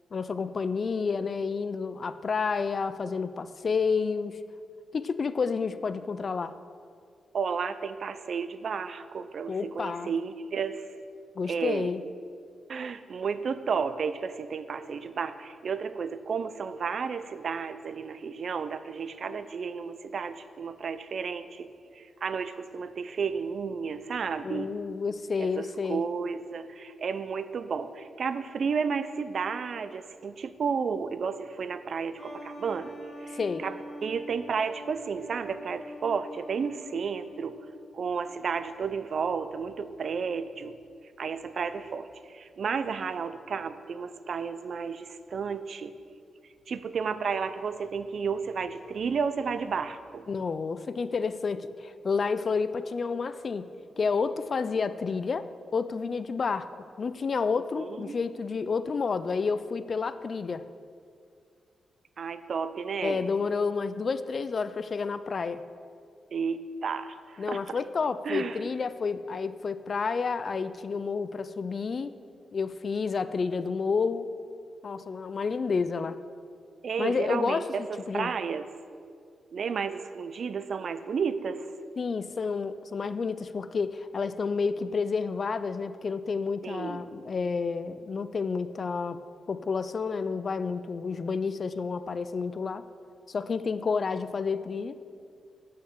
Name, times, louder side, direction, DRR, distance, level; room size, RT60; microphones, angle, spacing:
voice 1, 0.1-4.4 4.9-6.6 9.5-10.1 11.4-12.0 24.4-26.0 33.3-33.6 50.3-53.7 54.0-56.7 57.0-60.6 63.0-65.6 67.4-72.1 72.5-74.3 74.8-76.2 77.0-78.3 82.0-92.9 93.3-95.0, left 5 dB, 40° left, 13 dB, 0.3 m, -30 dB
voice 2, 7.3-10.9 11.5-11.9 12.7-24.8 25.4-32.9 33.2-37.6 37.9-40.8 41.2-46.0 46.7-50.3 57.8-58.1 62.2-63.3 66.3-67.8 68.3-68.6 76.8-78.7 79.5-81.7 86.6-87.0, right 6 dB, 55° right, 12 dB, 0.4 m, -32 dB
sound 1, 32.2-38.5, equal, 15° left, 1.6 m, -44 dB
8.7 x 6.4 x 7.0 m, 2.3 s
wide cardioid pair, 135°, 0 cm